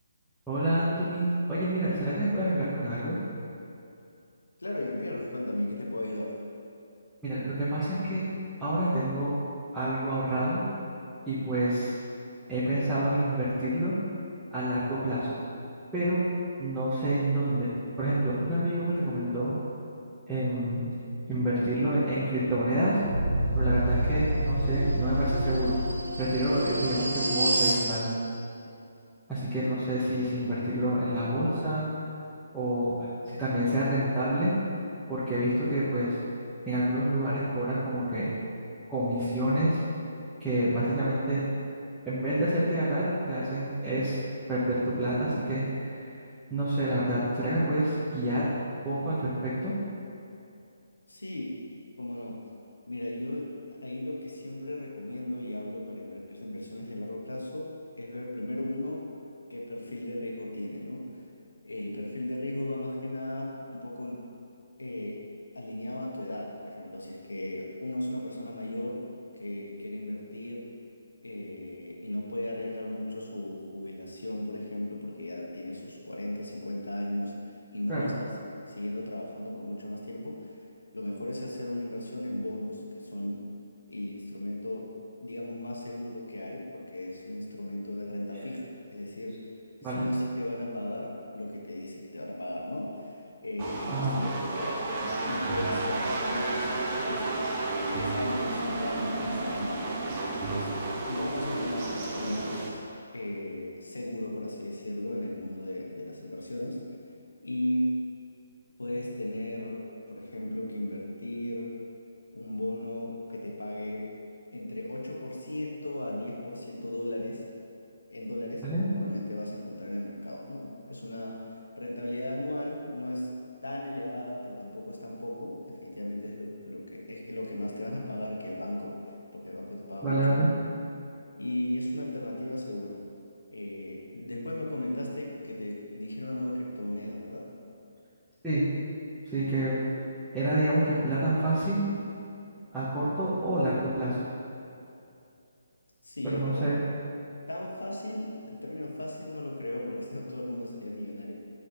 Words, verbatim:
Hola Anthony, oye mira, ¿será que me puedes ayudar con algo? Claro, Junior, cuéntame, ¿en qué te puedo ayudar? Mira, lo que pasa es que ahora tengo algo ahorrado y pues he pensado en invertirlo a largo plazo, pero no sé en dónde. Por ejemplo, un amigo me recomendó em, invertirlo en criptomonedas, pero la verdad es que no sé, no me parece seguro. Prefiero, eh, digamos que un modo tradicional. Así que no sé si, si invertirlo en la bolsa o si también sea rentable, porque he visto que pues en algunos lugares cobran como que comisiones que básicamente en vez de hacerte ganar, lo que hacen es perder tu plata, así que no sé, la verdad, ¿será que me puedes guiar un poco al respecto? Sí, cómo no. Mira, yo ahí lo que siempre recomiendo y hago en, en las inversiones de largo plazo es ver primero uno qué perfil de riesgo tiene, ¿no? El perfil de riesgo va más que nada un poco eh, alineado a tu edad. Por ejemplo, si es que uno es una persona mayor que quiere invertir eh, y no puede arriesgar mucho su jubilación, por ejemplo, porque ya tiene sus cuarenta cincuenta años y no va a Claro, estar siguiendo trabajando por mucho más tiempo, lo mejor es hacer una inversión en bonos, que son el instrumento, digamos, más seguro que hay, porque es un instrumento de renta fija. Es decir, vale. siempre se te van a pagar lo que te dicen que te van a pagar, ¿no? Eh, Ajá. no hay una inflación constante que te limite y es un instrumento muy eh, seguro, por así decirlo, en el mundo de, de las inversiones. Y puedes tener, por ejemplo, que invertir un bono que te pague entre ocho por ciento a diez por ciento dólares, en dólares de lo Vale, que normalmente vas a encontrar en el mercado, ¿no? Es una rentabilidad anual, no es tan elevada, pero tampoco es tan poco. Definitivamente es lo, lo que, es lo que más te van a pagar que el banco, porque el banco te paga vale, mucho vale. menos. Y es una alternativa segura. Eh, después me comentaste que te dijeron algo de criptomonedas, ¿verdad? Sí, sí que era digamos que plata fácil a corto o largo plazo, pero Sí, no sé. tan fácil, en términos fácil no lo creo, porque estamos hablando más a nivel binario.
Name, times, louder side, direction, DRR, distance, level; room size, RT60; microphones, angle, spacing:
voice 1, 0.5-3.2 7.2-8.3 8.6-9.3 9.7-10.6 11.3-12.0 12.5-13.9 14.5-15.4 15.9-16.2 16.6-17.7 18.0-19.5 20.3-20.9 21.3-23.0 23.6-25.8 26.2-28.1 29.3-31.9 32.5-34.5 35.1-36.1 36.7-38.3 38.9-39.8 40.4-41.4 42.0-44.2 44.5-46.1 46.5-49.8 77.9-78.1 88.3-88.5 89.8-90.0 93.9-94.2 118.6-118.9 130.0-130.5 138.4-138.7 139.3-139.8 140.3-141.9 142.7-144.2 146.2-146.8, right 1 dB, 5° right, -15 dB, 1.3 m, -28 dB
voice 2, 4.6-6.3 51.1-51.5 52.0-52.4 52.9-53.5 53.8-59.0 59.5-61.1 61.6-64.2 64.8-65.2 65.5-69.0 69.3-70.7 71.2-77.4 77.7-78.3 78.7-80.5 80.9-83.5 83.9-84.9 85.2-89.4 89.8-94.8 95.2-97.4 97.9-99.8 100.5-100.8 101.1-102.9 103.1-106.8 107.4-108.0 108.8-111.7 112.3-114.2 114.5-117.5 118.1-123.3 123.6-129.0 129.3-130.5 131.3-133.0 133.5-137.5 146.0-146.7 147.5-151.4, left 1 dB, 70° left, -2 dB, 1.3 m, -36 dB
sound 1, 23.0-27.9, right 1 dB, 70° right, 1.1 m, -27 dB
Drug Sequence, 93.6-102.7, right 2 dB, 25° right, 0.8 m, -32 dB
9.3 x 4.2 x 4.0 m, 2.6 s
figure-of-eight pair, 140°, 0 cm